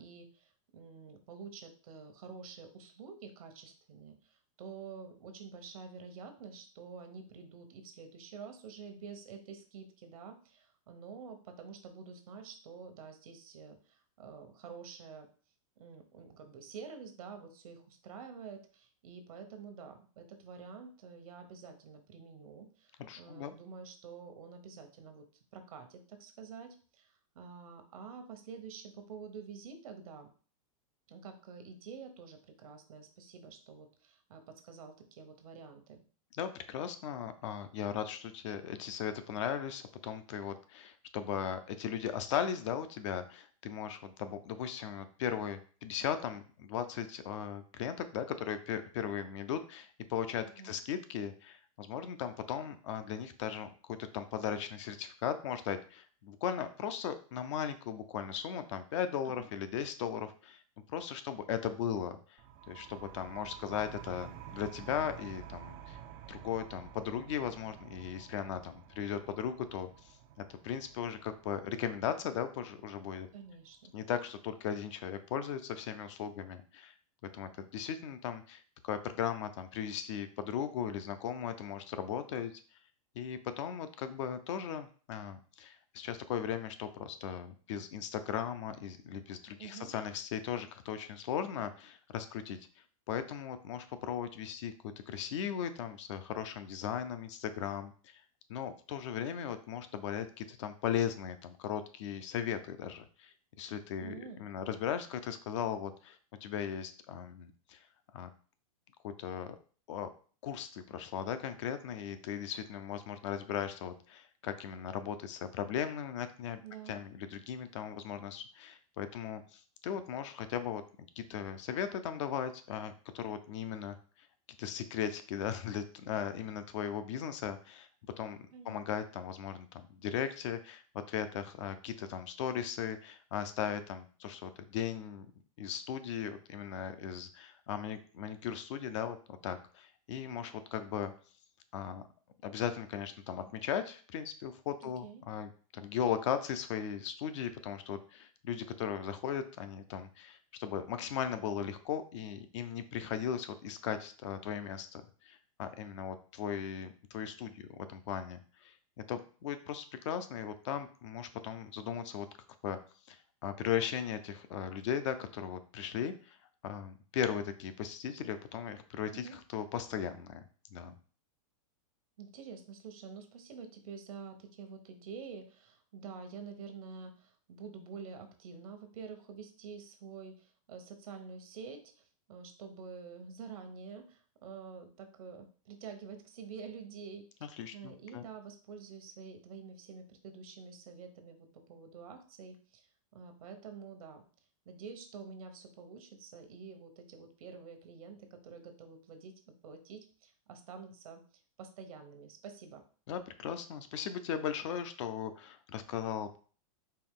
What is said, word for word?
и м, получат э, хорошие услуги, качественные, то очень большая вероятность, что они придут и в следующий раз уже без этой скидки, да, но потому что будут знать, что да, здесь э, э, хорошая м, м, как бы сервис, да, вот все их устраивает, и поэтому да, этот вариант э, я обязательно применю. Хорошо, Э, да. Думаю, что он обязательно вот прокатит, так сказать. А а последующее по поводу визиток, да, как э, идея тоже прекрасная. Спасибо, что вот а, подсказал такие вот варианты. Да, прекрасно. А, Я рад, что тебе эти советы понравились, а потом ты вот, чтобы эти люди остались, да, у тебя, ты можешь вот, допу- допустим, вот первые пятьдесят, там, двадцать а, клиенток, да, которые пе- первыми идут и получают какие-то Мгм. скидки, возможно, там потом а, для них даже какой-то там подарочный сертификат может дать. Буквально просто на маленькую буквально сумму, там пять долларов Ага. или десять долларов, ну просто чтобы это было. То есть, чтобы там, можешь сказать, это для тебя и там другой там подруги, возможно, и если она там приведет подругу, то это, в принципе, уже как бы рекомендация, да, позже уже будет. Конечно. Не так, что только один человек пользуется всеми услугами. Поэтому это действительно там такая программа, там, привести подругу или знакомую, это может сработать. И потом вот как бы тоже а, сейчас такое время, что просто без Инстаграма из- или без других Мгм. социальных сетей тоже как-то очень сложно раскрутить. Поэтому вот можешь попробовать вести какой-то красивый, там, с хорошим дизайном Инстаграм, но в то же время вот можешь добавлять какие-то там полезные, там, короткие советы даже. Если ты М, именно разбираешься, как ты сказал, вот у тебя есть ам, а, какой-то а, курс ты прошла, да, конкретно, и ты действительно, возможно, разбираешься, вот как именно работать с проблемными ногтями, Да. ногтями или другими там, возможно. с- Поэтому ты вот можешь хотя бы вот какие-то советы там давать, а, которые вот не именно какие-то секретики, да, для т- а, именно твоего бизнеса, потом Понятно. помогать там, возможно, там в директе, в ответах, а, какие-то там сторисы а, ставить, там, то, что это день из студии, вот именно из а, мани- маникюр студии, да, вот, вот так. И можешь вот как бы а, обязательно, конечно, там отмечать, в принципе, фото, Окей. а, там, геолокации своей студии, потому что вот люди, которые заходят, они там, чтобы максимально было легко, и им не приходилось вот искать а, твое место, а именно вот твой, твою студию в этом плане. Это будет просто прекрасно, и вот там можешь потом задуматься, вот как бы а, превращение этих а, людей, да, которые вот пришли, а, первые такие посетители, потом их превратить Мгм. как-то в постоянные, да. Интересно, слушай, ну спасибо тебе за такие вот идеи. Да, я, наверное, буду более активно, во-первых, вести свой э, социальную сеть, э, чтобы заранее э, так э, притягивать к себе людей. Э, Отлично, И да. да, воспользуюсь своей, твоими всеми предыдущими советами вот по поводу акций. А, Поэтому да, надеюсь, что у меня все получится, и вот эти вот первые клиенты, которые готовы платить, платить, останутся постоянными. Спасибо. Да, прекрасно. Спасибо тебе большое, что рассказал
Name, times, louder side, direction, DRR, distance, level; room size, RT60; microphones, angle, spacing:
voice 1, 0.0-15.3 15.8-25.3 25.5-30.3 31.1-36.0 50.6-50.8 59.2-59.5 73.3-73.9 89.6-89.9 104.0-104.4 116.6-117.0 128.5-129.0 144.8-145.2 169.1-169.4 172.2-192.9 193.1-194.3 194.7-201.2 201.6-202.8, right 5 dB, 70° right, 6 dB, 1.0 m, -48 dB
voice 2, 23.0-23.5 36.4-60.6 60.9-62.4 62.7-66.0 66.3-69.9 70.5-73.3 73.9-76.9 77.3-82.5 83.2-92.6 93.1-97.9 98.5-107.8 108.1-108.3 109.0-109.6 109.9-110.1 110.4-116.6 116.9-120.8 121.2-124.0 124.6-127.9 128.2-130.8 131.1-135.3 135.6-141.1 141.7-142.0 142.4-158.7 159.1-162.3 162.6-162.8 163.1-166.4 166.6-170.4 170.7-170.9 187.4-188.2 203.1-206.4, left 9 dB, 55° left, 10 dB, 0.6 m, -37 dB
sound 1, 62.4-73.7, right 10 dB, 30° right, 0.3 m, -51 dB
4.5 x 2.9 x 3.6 m, 0.40 s
supercardioid pair, 155°, 19 cm